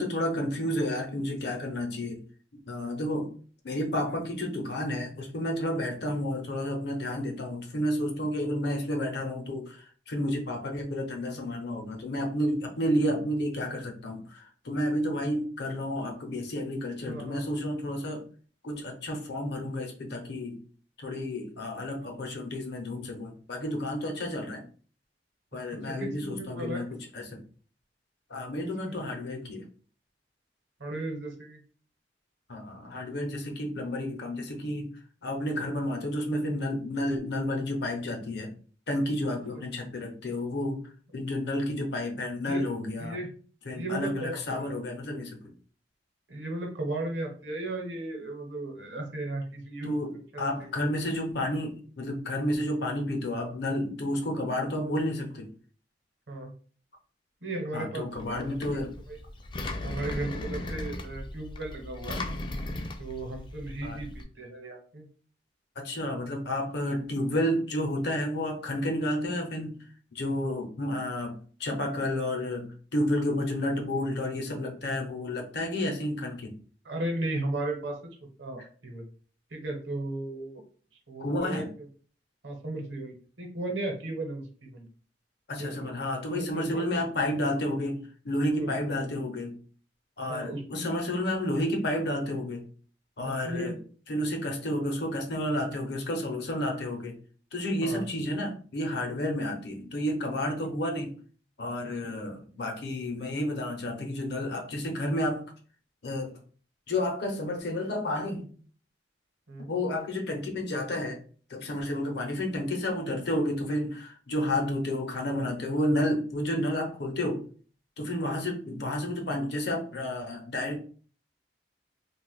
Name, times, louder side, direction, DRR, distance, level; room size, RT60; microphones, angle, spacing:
voice 1, 0.0-2.2 2.7-3.3 3.6-18.2 18.6-20.6 21.0-24.6 25.5-27.4 28.3-29.6 32.5-34.9 35.2-38.5 38.9-40.8 41.1-43.2 43.7-45.5 49.8-50.1 50.4-55.5 57.7-58.9 63.8-64.1 65.8-69.8 70.1-76.5 78.6-78.7 81.2-81.7 85.5-89.6 90.2-92.7 93.2-93.7 94.1-97.2 97.5-101.1 101.6-105.4 106.0-106.3 106.9-108.5 109.7-111.2 111.5-117.5 118.0-120.8, left 1 dB, 60° left, 3 dB, 0.7 m, -31 dB
voice 2, 17.1-17.4 25.8-26.8 28.8-29.2 30.8-31.6 39.5-39.6 42.4-42.6 43.0-43.3 43.7-44.6 46.3-49.9 50.3-50.5 56.3-56.5 57.4-58.8 59.1-59.2 59.8-62.2 63.0-65.1 76.8-78.0 78.4-79.1 79.5-80.6 81.1-81.6 82.4-84.9 85.6-85.9 86.3-86.8 88.5-89.1 90.3-91.2 93.2-93.8 97.8-98.0 109.5-109.7 118.2-118.4, right 2 dB, 75° right, 3 dB, 0.9 m, -36 dB
Engine, 58.1-64.2, left 1 dB, 25° left, 0.3 m, -37 dB
2.6 x 2.3 x 3.9 m, 0.42 s
head